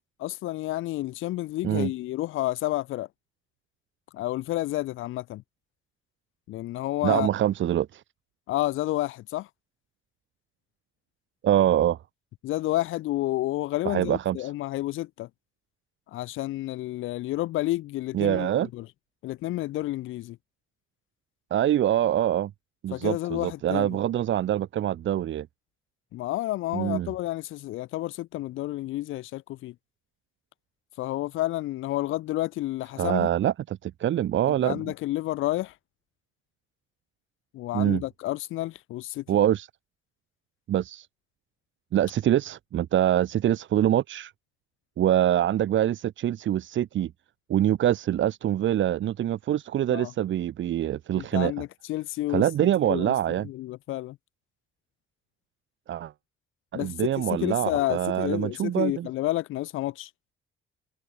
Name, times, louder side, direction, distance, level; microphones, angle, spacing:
voice 1, 0.2-3.1 4.1-5.4 6.5-7.3 8.5-9.5 12.4-15.3 16.1-18.8 19.2-20.4 22.9-24.0 26.1-29.7 31.0-33.3 34.6-35.7 37.5-39.2 49.9-50.1 51.1-54.2 56.7-56.9 57.3-60.1, left 16 dB, 90° left, 2.4 m, -30 dB
voice 2, 7.0-8.0 11.4-12.0 13.8-14.5 18.1-18.7 21.5-22.5 22.8-25.5 26.7-27.1 33.0-34.9 37.7-38.0 39.3-39.7 40.7-41.1 41.9-44.3 45.0-47.1 47.5-51.5 52.3-53.5 55.9-56.1 56.7-59.1, right 11 dB, 70° right, 4.0 m, -25 dB
cardioid pair, 90°, 20 cm